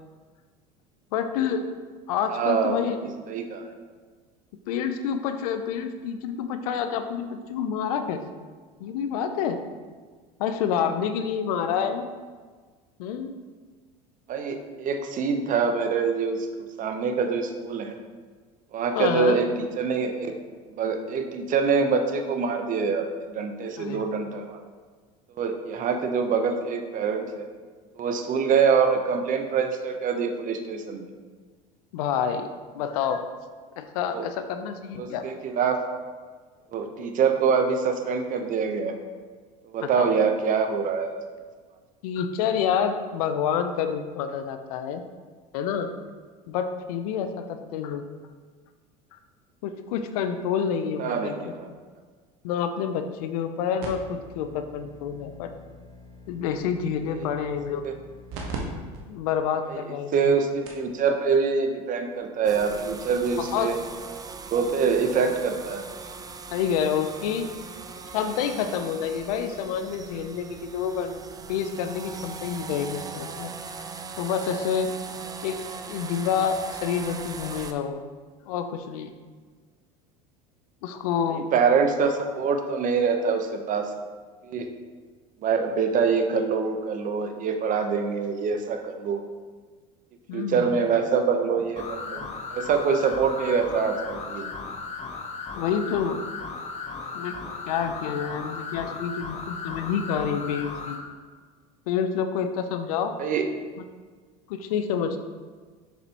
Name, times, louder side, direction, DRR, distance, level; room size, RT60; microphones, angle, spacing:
voice 1, 1.1-1.6 2.1-3.0 4.7-8.2 8.8-9.6 10.4-12.1 13.0-13.3 18.9-19.4 23.8-24.0 31.9-32.5 32.7-33.2 33.8-35.2 40.0-40.1 42.0-45.0 45.5-45.9 46.5-48.0 49.1-49.2 49.6-51.3 52.4-55.5 56.3-57.8 58.5-58.7 59.1-60.3 63.4-63.7 65.2-65.3 66.5-67.5 68.1-71.2 71.5-73.5 74.2-74.9 75.4-75.6 75.9-78.0 78.5-79.1 80.8-81.5 90.3-90.8 95.6-96.2 97.1-97.3 97.7-101.0 101.9-103.2 104.5-105.2, left 7 dB, 75° left, 8 dB, 0.6 m, -28 dB
voice 2, 2.3-2.8 3.3-3.7 14.3-16.5 16.8-17.9 18.7-20.3 20.8-24.6 25.4-27.5 27.9-31.1 34.1-34.2 35.0-35.8 36.7-39.0 39.7-41.1 51.0-51.7 57.2-57.3 57.8-57.9 59.7-59.8 60.1-63.8 64.5-65.9 81.3-83.9 84.4-84.7 85.4-89.2 90.3-94.5 103.2-103.5, right 5 dB, 45° right, 5 dB, 0.9 m, -25 dB
sound 1, 53.8-58.6 58.9-59.0 59.7-59.8 60.3-60.4 60.7-60.9 62.1-62.2, right 3 dB, 70° right, 1.4 m, -42 dB
sound 2, 62.5-77.7, right 4 dB, 20° right, 0.5 m, -39 dB
sound 3, 91.8-101.0, left 4 dB, 35° left, 1.2 m, -36 dB
6.9 x 6.7 x 3.0 m, 1.5 s
hypercardioid pair, 80°, 19 cm